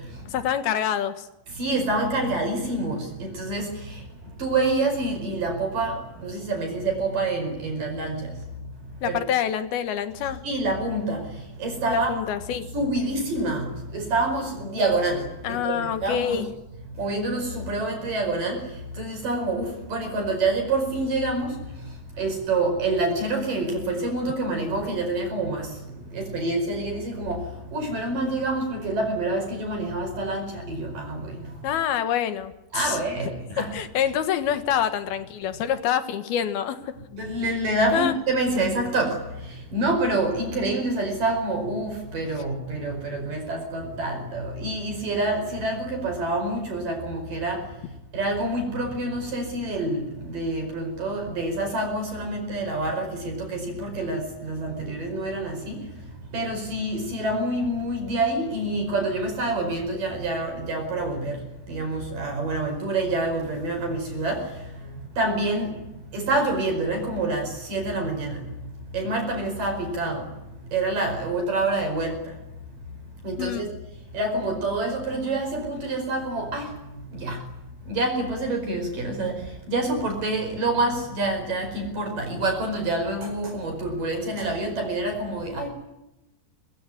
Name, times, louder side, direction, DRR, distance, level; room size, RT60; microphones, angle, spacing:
voice 1, 0.3-1.3 9.0-10.4 11.9-12.7 15.4-16.5 31.6-33.0 33.7-37.0 37.9-38.1 73.4-73.7, left 9 dB, 65° left, 10 dB, 3.1 m, -26 dB
voice 2, 1.5-4.0 4.4-8.3 9.0-9.2 10.4-12.1 12.7-16.4 17.0-18.7 18.9-21.6 22.2-25.8 26.1-27.5 27.7-31.5 32.7-33.7 37.1-47.7 48.1-55.9 56.3-61.4 61.7-64.5 65.2-65.8 66.1-68.4 68.9-70.3 70.7-72.3 73.2-73.7 74.1-76.8 77.1-77.4 77.9-85.7, right 2 dB, 50° right, 3 dB, 6.3 m, -27 dB
26.0 x 20.5 x 9.9 m, 0.93 s
omnidirectional pair, 5.1 m